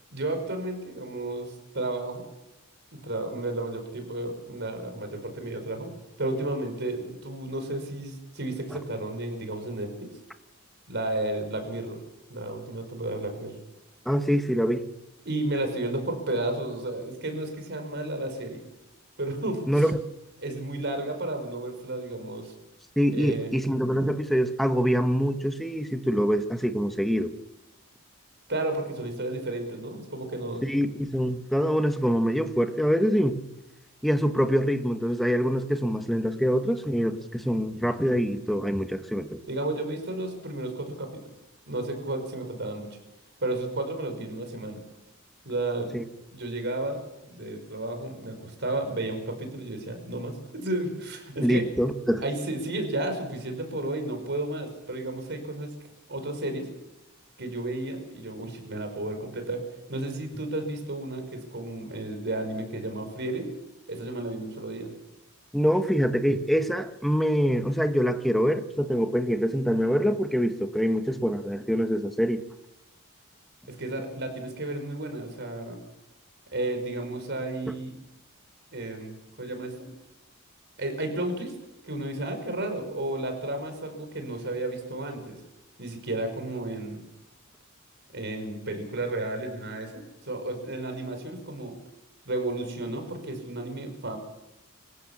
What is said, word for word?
Yo actualmente, digamos, trabajo, tra- una- la mayor, tiempo, la mayor parte de mi vida trabajo, pero últimamente, tú no sé si, si viste que sacaron, en, digamos, en Netflix, la de Black Mirror, la última temporada de Black Mirror. Ah, sí, sí, la vi. Y me la estoy viendo por pedazos, o sea, es que no es que sea mala la serie, pero No lo, es muy larga para uno vérsela, digamos. sí, y, y eh, siento que los episodios agobian mucho si, si tú lo ves así como seguido. claro, porque son historias diferentes, ¿no? Es como que no. Sí, y son, cada uno es como medio fuerte a veces y, y a su propio ritmo. Entonces hay algunas que son más lentas que otras y otras que son rápidas y todo, hay mucha acción. Entonces. Digamos, yo me he visto los primeros cuatro capítulos. No sé cuál, si me faltaban muchos. Pero esos cuatro me los vi en una semana. O sea, Sí, yo llegaba del trabajo, me acostaba, veía un capítulo y yo decía, no más. Es que, listo. ahí sí, sí, ya, suficiente por hoy, no puedo más. Pero digamos, hay cosas, que- otras series que yo veía y yo, uy, me la puedo ver completar. No sé si tú te has visto una que es, con, es de anime que se llama Frieren. Esa yo me la vi en un solo día. No, fíjate que esa me, o sea, yo la quiero ver, o sea, tengo pendiente de sentarme a verla porque he visto que hay muchas buenas reacciones de esa serie. Es que esa la tienes que ver muy buena, o sea, eh, digamos hay, eh, ¿cómo se llama esto? Eh, hay plot twist que uno dice, ah, qué raro, o la trama es algo que no se había visto antes, ni siquiera como en, en películas reales, nada de eso. So, en animación es como revolucionó porque es un anime fa-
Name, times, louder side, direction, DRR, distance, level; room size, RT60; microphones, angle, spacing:
voice 1, 0.1-2.2 2.9-5.9 6.2-10.1 10.9-12.0 12.3-13.6 15.3-18.6 19.2-19.8 20.4-22.5 23.1-23.5 28.5-30.6 39.5-41.1 41.7-42.9 43.4-44.8 45.4-45.9 46.3-51.6 52.2-55.7 56.1-56.7 57.4-59.6 59.9-63.5 63.9-64.9 73.7-75.8 76.5-78.0 78.7-79.9 80.8-81.5 81.8-85.4 85.8-87.0 88.1-91.7 92.3-94.2, right 2 dB, 55° right, 6 dB, 5.5 m, -32 dB
voice 2, 14.0-14.8 19.7-20.0 23.0-27.3 30.6-33.4 34.0-39.4 45.9-46.0 51.4-52.2 65.5-72.4, equal, ahead, 7 dB, 1.3 m, -25 dB
26.5 x 16.0 x 7.3 m, 0.96 s
head